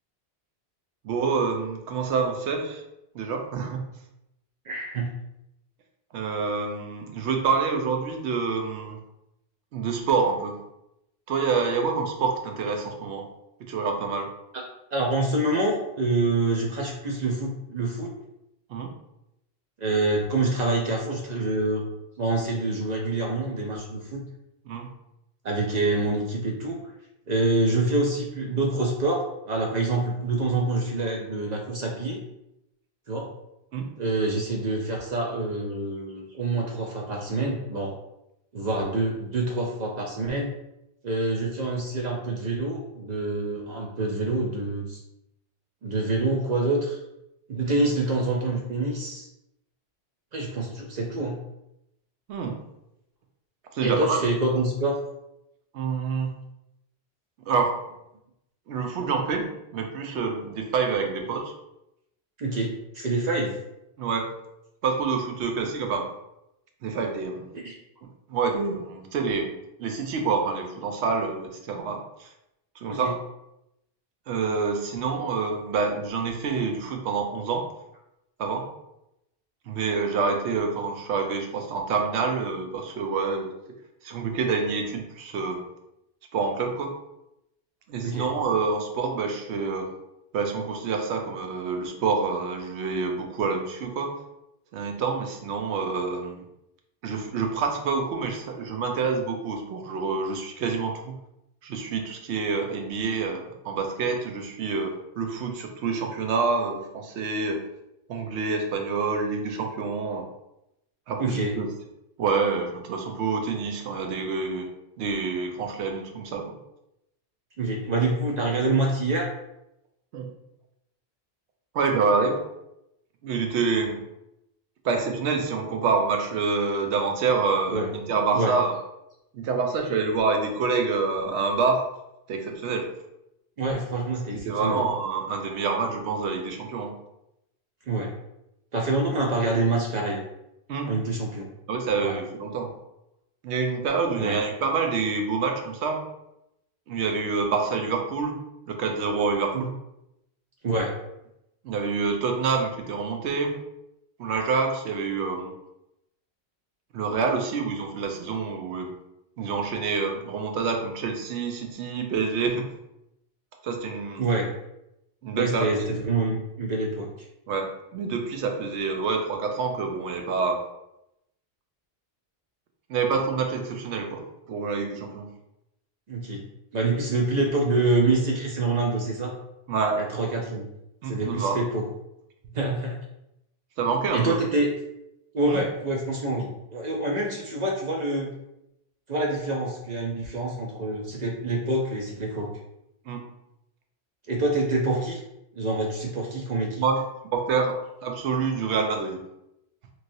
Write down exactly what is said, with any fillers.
Bon, euh, comment ça va, mon chef, déjà? Euh, je voulais te parler aujourd'hui de, de sport un peu. Toi, il y a, y a quoi comme sport qui t'intéresse en ce moment? Que tu regardes pas mal? Alors en ce moment, euh, je pratique plus le foot. Le foot. Mhm. Euh, comme je travaille qu'à fond, je, tra- je, bon, on essaie de jouer régulièrement des matchs de foot Mhm. avec euh, mon équipe et tout. Euh, je fais aussi plus- d'autres sports. Alors par exemple, de temps en temps, je fais la, de la course à pied, tu vois. Mhm. Euh, j'essaie de faire ça euh, au moins trois fois par semaine, bon, voire deux, deux, trois fois par semaine. Euh, je fais aussi un peu de vélo, de, un peu de vélo, de, de vélo, quoi d'autre? De tennis de temps en temps, du tennis. Après, je pense que c'est tout, hein. Mhm. C'est Et déjà toi, pas tu fais mal. quoi comme sport? Mhm. Alors, le foot, j'en fais, mais plus euh, des fives avec des potes. Ok, tu fais des fives. Ouais, pas trop de foot euh, classique, à part des fives, des, euh, ouais, des, tu sais, les, les city, quoi, enfin, les foot en salle, euh, et cetera. Trucs comme ça. Ok, Euh, sinon, euh, bah, j'en ai fait du foot pendant onze ans avant, mais euh, j'ai arrêté euh, quand je suis arrivé, je crois que c'était en terminale, euh, parce que ouais, c'est c'est compliqué d'aligner études plus euh, sport en club, quoi. Et ok, sinon, euh, en sport, bah, je fais, euh, bah, si on considère ça comme euh, le sport, euh, je vais beaucoup à la muscu, quoi, ces derniers temps, mais sinon, euh, je, je pratique pas beaucoup, mais je, je m'intéresse beaucoup au sport. Je, re- je suis quasiment tout. Je suis tout ce qui est euh, N B A euh, en basket. Je suis euh, le foot sur tous les championnats euh, français, euh, anglais, espagnol, Ligue des Champions. Après, je, ok. ouais, je m'intéresse un peu au tennis quand il y a des, des grands chelems, des trucs comme ça, quoi. Ok. Bah, du coup, t'as regardé le match hier? Mm. Ouais, j'ai regardé. Il était pas exceptionnel si on compare au match euh, d'avant-hier, euh, Ouais. Ouais. Inter-Barça. Inter-Barça, je suis allé le voir avec des collègues euh, à un bar. C'était exceptionnel. Ouais, franchement, c'était C'était exceptionnel. vraiment un, un des meilleurs matchs, je pense, de la Ligue des Champions. Ouais. Ça fait longtemps qu'on n'a pas regardé le match pareil, Hein. en Ligue des Champions. Ah ouais, ça Ouais. fait longtemps. Il y a eu une période où il y Ouais. a eu pas mal des beaux matchs comme ça. Il y avait eu euh, Barça-Liverpool, le quatre zéro à Liverpool. Ouais. Il y avait eu euh, Tottenham qui était remonté, ou l'Ajax. Il y avait eu euh, le Real aussi, où ils ont fait de la saison où euh, ils ont enchaîné euh, remontada contre Chelsea, City, P S G. Ça, c'était une, Ouais. une Ouais, belle période c'était, c'était aussi. vraiment une, une belle époque. Ouais. Mais depuis, ça faisait euh, ouais, trois quatre ans que bon, il n'y avait pas, il n'y avait pas trop de matchs exceptionnels, quoi, pour la Ligue des Champions. Ok. Bah, du coup, c'est depuis l'époque de Messi et Cristiano Ronaldo, c'est ça? Ouais. Il y a trois quatre ans. C'est Hum, c'est depuis cette ça. époque. Ça manquait un Et toi, peu. t'étais, Hum. ouais, ouais, franchement, oui. Ouais, ouais, même si tu vois, tu vois le, tu vois la différence, qu'il y a une différence entre cette l'époque et cette époque. Hum. Et toi, t'étais pour qui? Genre, tu supportes qui comme équipe? Moi, supporter absolu du Real Madrid.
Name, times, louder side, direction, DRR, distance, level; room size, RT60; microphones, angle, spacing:
voice 1, 1.0-2.8 3.1-3.9 6.1-9.0 9.7-10.6 11.3-13.3 13.7-14.3 18.7-18.9 24.7-24.9 33.7-33.9 52.3-52.6 53.7-54.2 55.7-56.4 57.5-57.8 58.7-61.5 64.0-64.3 64.8-66.1 66.8-67.5 68.3-72.3 72.8-73.1 74.3-77.6 78.4-78.7 79.7-83.5 84.0-85.6 86.3-86.9 87.9-89.9 90.3-94.2 94.7-96.4 97.0-101.2 101.6-107.6 108.1-110.3 111.1-111.7 112.2-116.6 120.1-120.3 121.7-122.5 123.2-124.1 124.8-128.7 129.3-131.8 132.3-132.9 134.3-137.0 140.7-140.9 141.7-142.7 143.4-146.0 146.9-149.7 151.6-153.6 154.2-155.5 156.9-159.0 159.4-162.7 163.6-164.3 165.2-165.7 167.5-170.6 172.9-175.3 179.7-180.0 181.0-181.6 183.8-184.4 185.5-185.6 193.1-193.2 196.8-197.0 197.3-199.2, right 5 dB, 90° right, 3 dB, 0.9 m, -27 dB
voice 2, 4.7-5.1 14.5-14.6 14.9-18.1 19.8-21.8 22.2-24.2 25.4-26.8 27.3-32.2 33.1-33.3 34.0-37.9 38.5-40.5 41.0-45.0 45.8-47.0 47.5-49.3 50.3-51.4 53.8-54.9 62.4-62.7 62.9-63.6 67.5-67.8 72.9-73.1 88.0-88.3 111.2-111.5 117.6-119.3 127.7-127.9 128.3-128.5 133.6-134.8 137.9-138.1 138.7-140.2 140.9-141.5 142.0-142.2 144.2-144.3 149.5-149.6 150.6-150.9 164.2-164.5 165.4-167.1 176.1-176.4 176.7-179.3 180.0-180.7 181.0-181.8 182.5-182.9 184.1-184.7 185.3-188.3 189.1-192.5 194.3-195.2 195.6-196.9, right 2 dB, 55° right, 0 dB, 0.5 m, -26 dB
3.1 x 2.6 x 2.6 m, 0.85 s
omnidirectional pair, 1.1 m